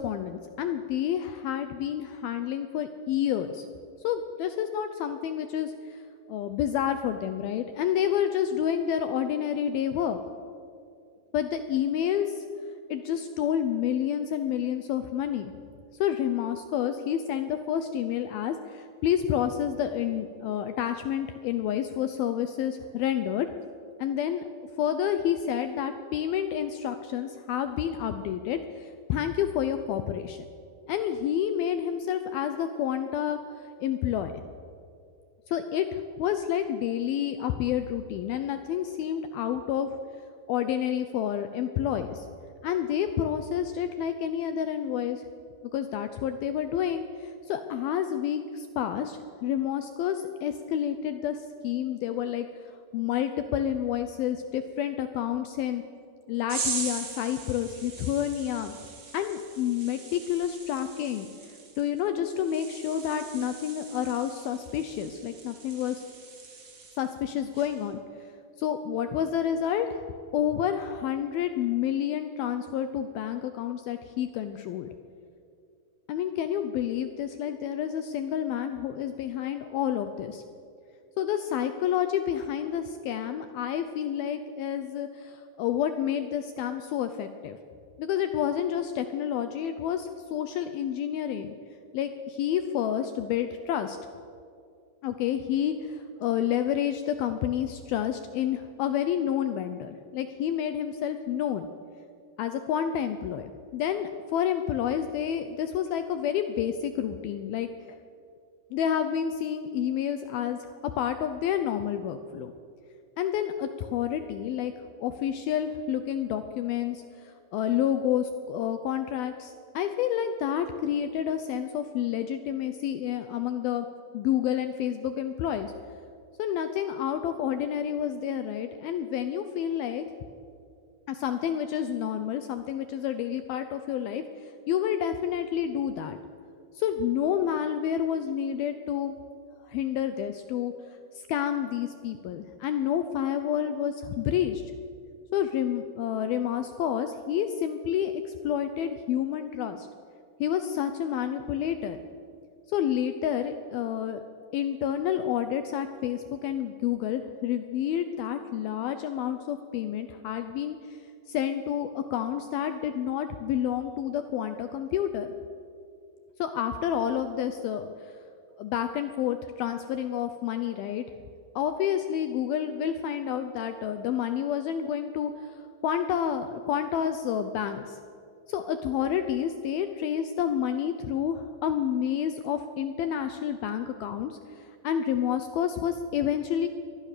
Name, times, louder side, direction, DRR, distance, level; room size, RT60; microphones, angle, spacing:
voice 1, 0.0-3.7 4.0-6.0 6.3-10.2 11.3-12.5 12.9-15.5 16.0-23.5 24.0-24.4 24.8-30.4 30.9-34.4 35.5-39.9 40.5-42.3 42.6-45.2 45.7-55.8 56.3-58.7 59.1-61.5 61.8-66.0 67.0-68.3 68.6-70.0 70.3-74.9 76.1-80.4 81.2-87.6 88.0-91.5 91.9-94.0 95.0-101.7 102.4-108.0 108.7-112.5 113.2-114.7 115.0-123.9 124.1-125.7 126.4-130.1 131.1-136.2 136.7-139.1 139.6-140.7 141.2-144.7 145.3-149.9 150.4-152.0 152.7-154.2 154.5-165.3 166.4-168.1 168.6-171.0 171.6-178.0 178.5-186.7, left 9 dB, 80° left, 9 dB, 2.2 m, -29 dB
sound 1, 56.5-67.2 67.5-67.9, right 4 dB, 35° right, 1.5 m, -40 dB
24.0 x 19.0 x 6.7 m, 2.4 s
omnidirectional pair, 5.2 m